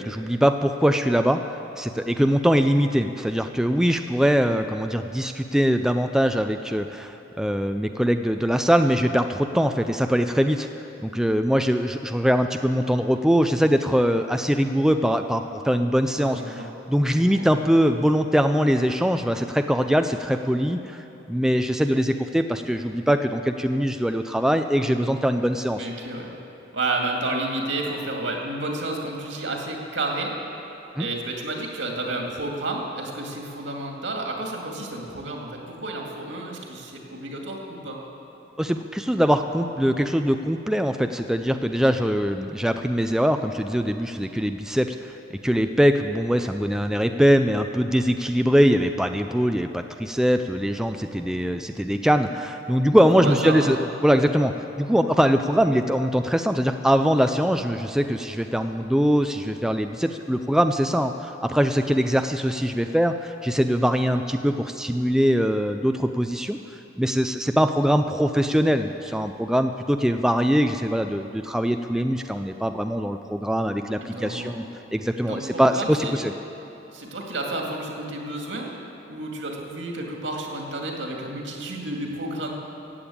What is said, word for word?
que j'oublie pas pourquoi je suis là-bas, c'est et que mon temps est limité. C'est-à-dire que oui, je pourrais, heu, comment dire, discuter davantage avec, heu heu, mes collègues de de la salle, mais je vais perdre trop de temps, en fait et ça peut aller très vite. Donc heu, moi, je je je regarde un petit peu mon temps de repos, j'essaie d'être, heu, assez rigoureux par par pour faire une bonne séance. Donc je limite un peu volontairement les échanges, voilà, c'est très cordial, c'est très poli, mais j'essaie de les écourter parce que j'oublie pas que dans quelques minutes, je dois aller au travail et que j'ai besoin de faire une bonne séance. OK, ouais. Ouais, un temps limité, faut faire, ouais, une bonne séance, comme tu dis, assez carrée Mmh. et beh, tu m'as dit que tu as tu avais un programme. Est-ce que c'est fondamental? À quoi ça consiste un programme, en fait? Pourquoi il en faut un? Est-ce que c'est obligatoire ou pas? Oh, c'est quelque chose d'avoir com de quelque chose de complet, en fait. C'est-à-dire que déjà je j'ai appris de mes erreurs. Comme je te disais au début, je faisais que les biceps et que les pecs. Bon, ouais, ça me donnait un air épais, mais un peu déséquilibré. Il y avait pas d'épaules, il y avait pas de triceps, les jambes, c'était des, heu, c'était des cannes. Donc du coup, à un moment, je me suis dit: «Allez, c'est» voilà, exactement. Du coup, en enfin, le programme, il est en même temps très simple. C'est-à-dire qu'avant la séance, je je sais que si je vais faire mon dos, si je vais faire les biceps, le programme, c'est ça, hein. Après, je sais quel exercice aussi je vais faire. J'essaie de varier un petit peu pour stimuler, heu, d'autres positions. Mais c'est c'est c'est pas un programme professionnel, c'est un programme plutôt qui est varié, que j'essaie voilà de de travailler tous les muscles, hein. On n'est pas vraiment dans le programme avec l'application D'accord. exactement, Donc c'est ton pas c'est pas programme, aussi poussé. c'est c'est toi qui l'as fait en fonction de tes besoins ou tu l'as trouvé quelque part sur internet avec une multitude de de programmes?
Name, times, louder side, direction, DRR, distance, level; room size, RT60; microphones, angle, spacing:
voice 1, 0.0-1.4 1.7-10.7 11.0-16.6 16.9-25.9 31.0-31.1 38.6-45.2 45.4-66.6 67.0-74.6 74.9-76.3, equal, 5° right, 6 dB, 0.4 m, -22 dB
voice 2, 16.1-16.7 17.3-17.6 25.8-26.3 26.7-30.3 31.0-38.0 53.0-53.7 74.0-74.5 75.3-76.1 76.9-78.7 79.1-82.5, right 2 dB, 70° right, 0 dB, 2.3 m, -31 dB
15.0 x 8.8 x 8.6 m, 2.9 s
head